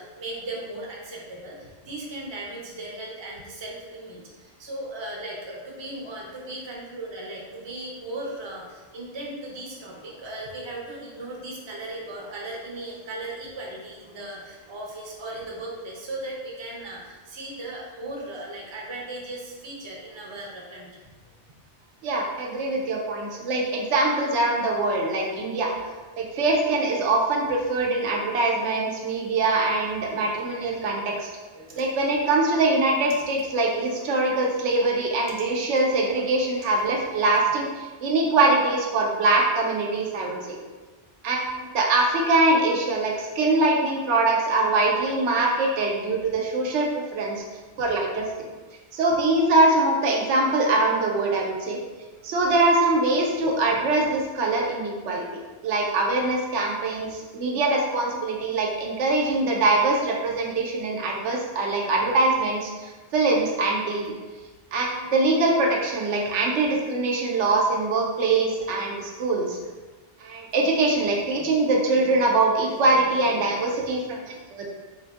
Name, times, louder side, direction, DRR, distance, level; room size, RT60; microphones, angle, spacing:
voice 1, 0.0-20.9 25.4-25.5 25.8-25.9 30.1-30.6 31.5-32.0 33.7-34.4 35.2-35.5 36.1-36.6 37.0-37.1 40.1-40.5 57.0-57.1 57.4-57.5 71.3-73.9 74.3-74.6, right 1 dB, 35° right, -3 dB, 0.5 m, -38 dB
voice 2, 22.0-25.7 26.2-31.3 31.8-40.6 41.2-47.3 47.8-48.5 48.9-51.8 52.2-55.2 55.6-64.1 64.7-69.6 70.2-74.2 74.5-74.6, right 2 dB, 85° right, 0 dB, 0.9 m, -23 dB
3.8 x 2.5 x 2.4 m, 1.3 s
omnidirectional pair, 1.2 m